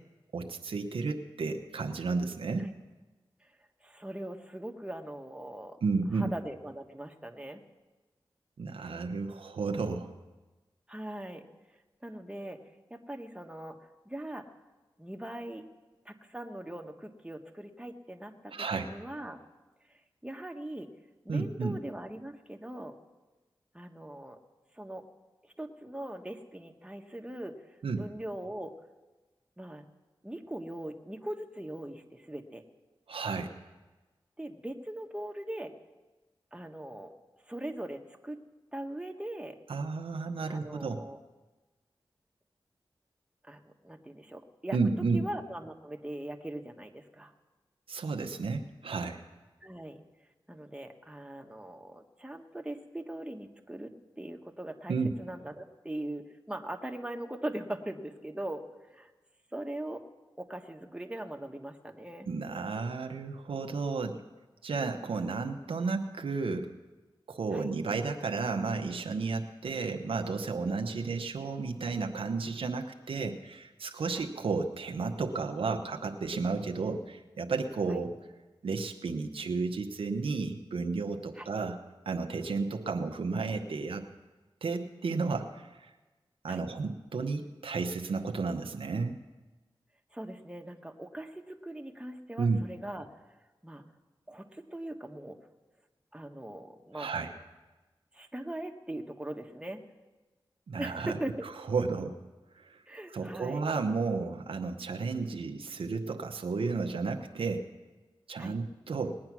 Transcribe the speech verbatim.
落ち着いてるって感じなんですね。それをすごくあの、うんうん。肌で学びましたね。なるほど。はい。なので、やっぱりその、じゃあ、にばいたくさんの量のクッキーを作りたいってなった時にはい。は、やはりうんう面倒でん。はありますけど、あの、その一つのレシピに対する分うん。量を、まあ、にこ用意にこずつ用意してすべて。はい。で、別のボウルで、あの、それぞれ作った上で、ああ、なあるほど。のあの、なんて言うんでしょう、うんう焼くときは、ん。まあ、まとめて焼けるじゃないですか。そうですね。はい。はい。なので、あの、ちゃんとレシピ通りに作るっていうことが大切うん。なんだなっていう、まあ、当たり前のことではあるんですけど、それをお菓子作りでは学びましたね。なるほど。じゃあ、こうなんとなく、こうはい。にばいだから、まあ、一緒にやって、まあ、どうせ同じでしょうみたいな感じじゃなくて、少しこう手間とかはかかってしまうけど、やっぱりはい。こうレシピに忠実に分量とはい。か、あの手順とかも踏まえてやってっていうのは、あのはい。本当に大切なことなんですね。そうですね。なんかお菓子作りに関しては、それうん。が、まあ、コツというかもう、あの、まあ、はい。従えっていうところですね。なるほど。そこはい。はもう、あの、チャレンジするとかそういうのじゃなくて、ちゃはい。んと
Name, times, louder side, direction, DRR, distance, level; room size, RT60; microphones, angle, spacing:
voice 1, 0.3-2.7 5.8-6.3 8.6-10.1 18.5-18.9 21.3-21.8 27.8-28.0 33.1-33.5 39.7-41.0 44.7-45.2 47.9-49.2 54.9-55.2 62.3-64.2 64.6-66.7 67.3-78.1 78.6-81.8 82.1-84.0 84.6-85.9 86.4-89.2 92.4-92.6 96.9-97.3 100.7-101.2 101.7-102.2 102.6-102.8 103.1-107.6 108.3-109.2, right 4 dB, 90° right, 4 dB, 1.0 m, -32 dB
voice 2, 3.8-5.8 6.1-7.6 10.9-11.4 12.0-12.6 12.9-13.8 14.0-14.5 15.0-15.6 16.0-19.4 19.9-20.9 21.2-23.0 23.7-24.4 24.7-25.0 25.6-28.7 29.6-29.9 30.2-32.6 34.4-35.7 36.5-37.1 37.5-38.4 38.7-39.6 40.4-41.2 43.4-44.8 45.1-47.3 49.6-50.0 50.5-58.6 58.9-59.1 59.5-60.0 60.4-62.3 67.5-67.7 74.1-74.3 77.9-78.0 81.4-81.5 86.5-86.6 90.1-93.1 93.6-93.8 94.3-95.4 96.1-97.1 98.1-99.8 100.8-101.5 102.9-103.6 108.4-108.6, right 1 dB, 10° right, 3 dB, 1.5 m, -41 dB
20.0 x 8.7 x 6.1 m, 1.2 s
cardioid pair, 45°, 9 cm